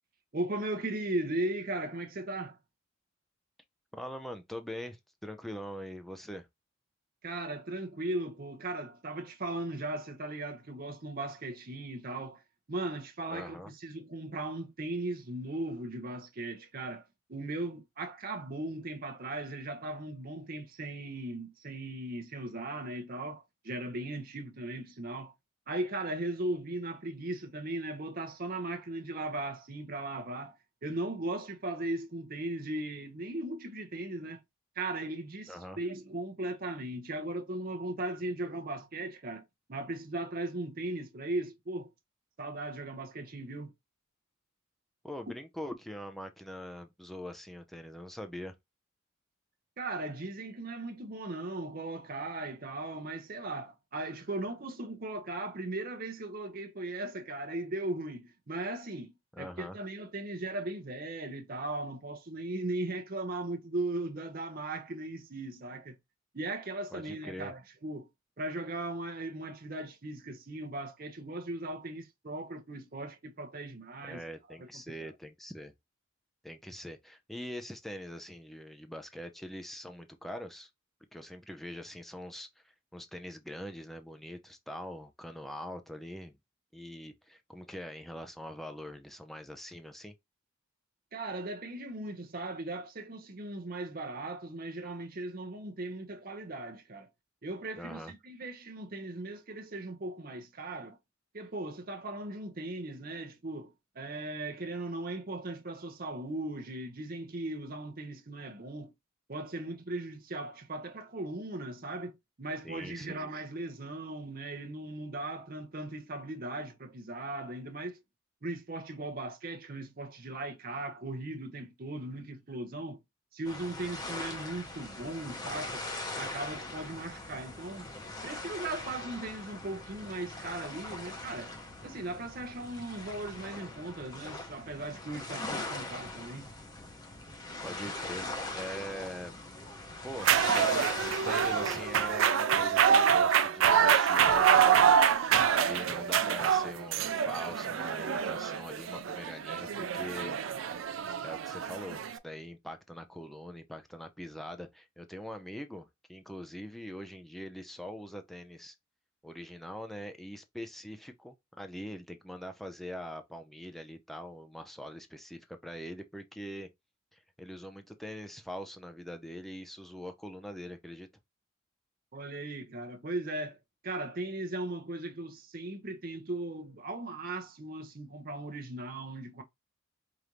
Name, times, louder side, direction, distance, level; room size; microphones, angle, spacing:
voice 1, 0.3-2.6 7.2-12.4 12.7-25.3 25.7-30.5 30.8-34.4 34.8-39.4 39.7-41.9 42.4-43.7 49.8-59.1 59.4-66.0 66.3-68.1 68.4-74.2 74.6-74.7 75.0-75.1 91.1-97.1 97.4-101.0 101.3-108.9 109.3-118.0 118.4-123.0 123.3-125.9 126.2-127.8 128.2-131.5 131.8-136.5 172.1-173.6 173.8-179.4, right 2 dB, 45° right, 0.8 m, -38 dB
voice 2, 3.9-6.5 13.3-13.7 35.5-35.8 45.0-48.5 59.3-59.8 66.9-67.5 74.0-75.7 76.4-80.7 81.1-86.3 86.7-90.1 97.7-98.1 112.6-113.2 137.6-139.3 140.0-150.4 151.2-158.8 159.2-166.7 167.1-171.1, equal, ahead, 0.4 m, -43 dB
sound 1, 123.5-142.2, left 2 dB, 20° left, 0.8 m, -40 dB
sound 2, 140.2-152.2, right 8 dB, 70° right, 0.4 m, -26 dB
4.9 x 2.6 x 3.0 m
head